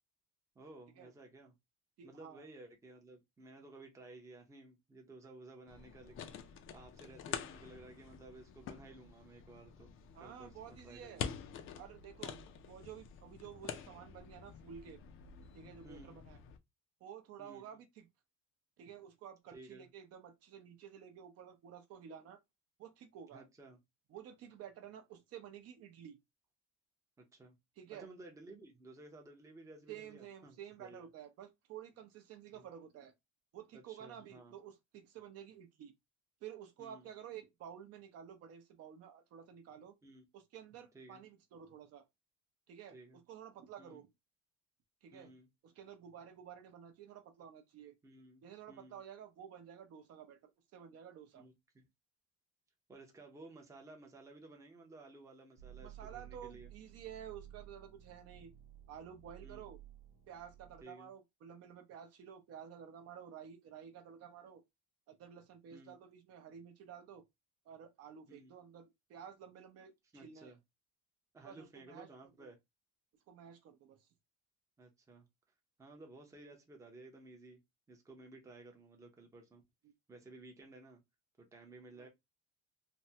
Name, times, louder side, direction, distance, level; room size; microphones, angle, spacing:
voice 1, 0.5-1.5 2.0-9.9 10.2-11.3 15.8-16.2 17.4-17.6 19.5-19.9 23.3-23.8 27.2-27.6 27.9-31.0 32.5-32.7 33.7-34.5 36.8-37.1 40.0-40.3 40.9-41.2 42.9-43.2 43.8-44.0 45.1-45.5 48.0-49.0 51.4-51.8 52.9-56.7 59.4-59.7 60.8-61.1 65.7-66.0 68.3-68.5 70.1-70.6 71.3-72.6 74.8-75.3 75.8-77.6 77.9-79.6 80.1-81.0 81.4-82.1, right 2 dB, 10° right, 0.6 m, -55 dB
voice 2, 2.0-2.5 10.1-11.2 11.8-12.4 12.7-15.0 15.5-16.4 17.0-18.1 18.8-22.4 22.8-23.4 24.1-26.2 27.8-28.1 29.9-33.1 33.5-35.9 36.4-39.9 40.3-42.0 42.7-43.0 43.3-44.1 45.0-45.3 45.6-48.0 48.4-51.4 55.8-58.5 58.9-59.8 60.3-64.6 65.1-67.2 67.7-70.5 71.4-72.1 72.4-72.5 73.3-74.1 79.8-79.9 81.9-82.1, right 9 dB, 55° right, 0.7 m, -52 dB
sound 1, 5.7-16.6, left 8 dB, 45° left, 0.5 m, -47 dB
sound 2, 55.6-60.8, right 11 dB, 85° right, 0.9 m, -55 dB
3.4 x 2.1 x 2.7 m
cardioid pair, 160°, 30 cm